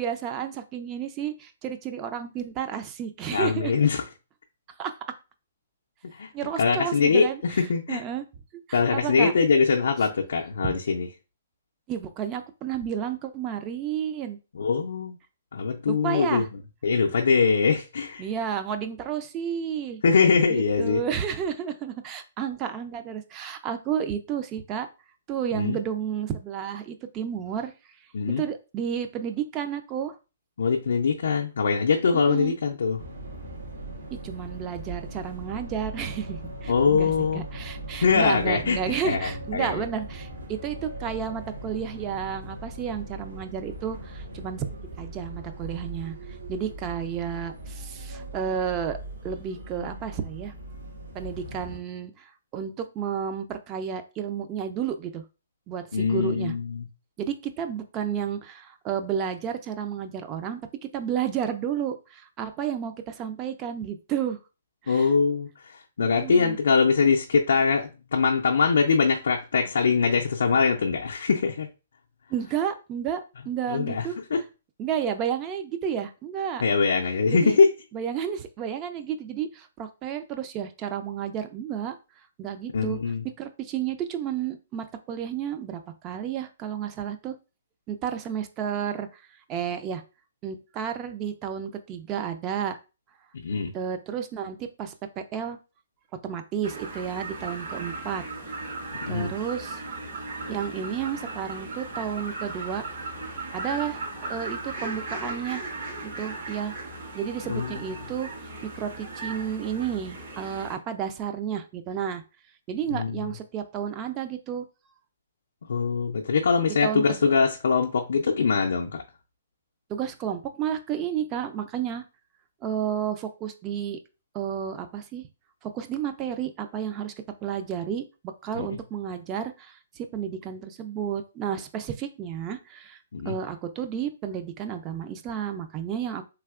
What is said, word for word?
kebiasaan saking ini sih ciri-ciri orang pintar asik. Amin. Nyerocos gitu kan. Heeh. Kalau Kakak Apa, sendiri Kak? tuh jurusan apa tuh, Kak, kalau di sini? Ih, bukannya aku pernah bilang kemarin. Oh, apa tuh? Lupa Aku ya? lupa. Kayaknya lupa deh. Iya, ngoding terus sih. Iya Gitu. sih. Angka-angka terus. Aku itu sih, Kak. Tuh yang Hmm, gedung sebelah itu timur. Itu mhm. di pendidikan aku. Oh, di pendidikan. Ngapain aja tuh kalau Mm-mm. pendidikan tuh? Ih, cuman belajar cara mengajar. Enggak sih, Kak. Oh, Enggak, enggak, oke. enggak. Kayak Enggak, kayak bener. Itu itu kayak mata kuliah yang apa sih yang cara mengajar itu cuman sedikit aja mata kuliahnya. Jadi kayak eh, lebih ke apa saya? Pendidikan untuk memperkaya ilmunya dulu gitu buat si gurunya. hmm, Jadi kita bukan yang eh, belajar cara mengajar orang, tapi kita belajar dulu apa yang mau kita sampaikan gitu. oh, berarti Mm-mm. nanti kalau bisa di sekitar teman-teman berarti banyak praktek saling ngajar satu sama lain tuh enggak? Enggak, enggak, enggak Oh, gitu. enggak. Enggak ya, bayangannya gitu ya? Enggak. Ya bayangannya. Jadi bayangannya sih, bayangannya gitu. Jadi praktek terus ya cara mengajar enggak, enggak gitu. Hmm, Mikro teachingnya itu cuman mata kuliahnya berapa kali ya kalau nggak salah tuh. Ntar semester eh ya, ntar di tahun ketiga ada. hmm, Te- Terus nanti pas P P L otomatis itu ya di tahun keempat. hmm. Terus yang ini yang sekarang tuh tahun kedua adalah eh, itu pembukaannya itu ya. Jadi disebutnya Oh, itu micro teaching ini eh, apa dasarnya gitu. Nah, jadi nggak yang hmm. setiap tahun ada gitu. Oh, tapi kalau Di misalnya tahun kedua tugas-tugas kelompok gitu gimana dong, Kak? tugas kelompok malah ke ini Kak. Makanya eh, fokus di eh, apa sih? Fokus di materi apa yang harus kita pelajari, bekal Hmm, untuk mengajar si pendidikan tersebut. Nah, spesifiknya hmm, eh, aku tuh di pendidikan agama Islam. Makanya yang aku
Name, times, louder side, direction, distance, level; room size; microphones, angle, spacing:
voice 1, 0.0-3.9 4.8-4.9 6.3-7.4 7.9-8.2 8.7-9.3 11.9-14.4 15.9-16.4 18.2-20.0 20.5-24.9 25.3-27.7 28.4-30.2 32.1-32.6 34.1-44.7 45.0-46.2 46.5-49.0 49.2-50.5 51.1-55.2 55.7-56.5 57.2-60.6 60.9-64.4 64.8-65.1 66.0-66.6 72.3-74.2 74.8-76.6 77.3-77.6 77.9-82.0 82.4-83.0 83.4-87.4 87.9-89.2 89.5-90.0 90.4-92.8 93.7-95.6 96.2-98.2 99.1-99.8 100.5-102.8 103.5-104.0 104.3-105.6 106.0-106.8 107.1-108.5 108.8-112.2 112.7-114.7 116.8-117.3 119.9-122.0 122.6-124.0 124.3-125.3 125.6-127.1 127.4-128.0 128.4-133.0 133.2-136.2, right 8 dB, 25° right, 0.4 m, -31 dB
voice 2, 3.3-4.0 6.1-6.3 6.6-8.0 8.7-11.1 14.5-15.2 15.5-18.2 20.0-21.0 25.5-25.8 28.1-28.4 30.6-33.0 36.7-37.5 38.0-38.8 39.0-39.8 55.9-56.9 64.9-71.7 73.7-74.4 76.6-77.7 82.7-83.2 93.3-93.7 99.0-99.3 107.5-107.8 112.9-113.3 115.7-119.0 128.5-128.8 133.1-133.4, left 5 dB, 75° left, 0.4 m, -23 dB
sound 1, 33.0-51.8, right 1 dB, 85° right, 1.6 m, -39 dB
sound 2, 96.6-110.8, right 2 dB, 55° right, 1.8 m, -37 dB
3.3 x 2.7 x 2.4 m
hypercardioid pair, 140°, 0 cm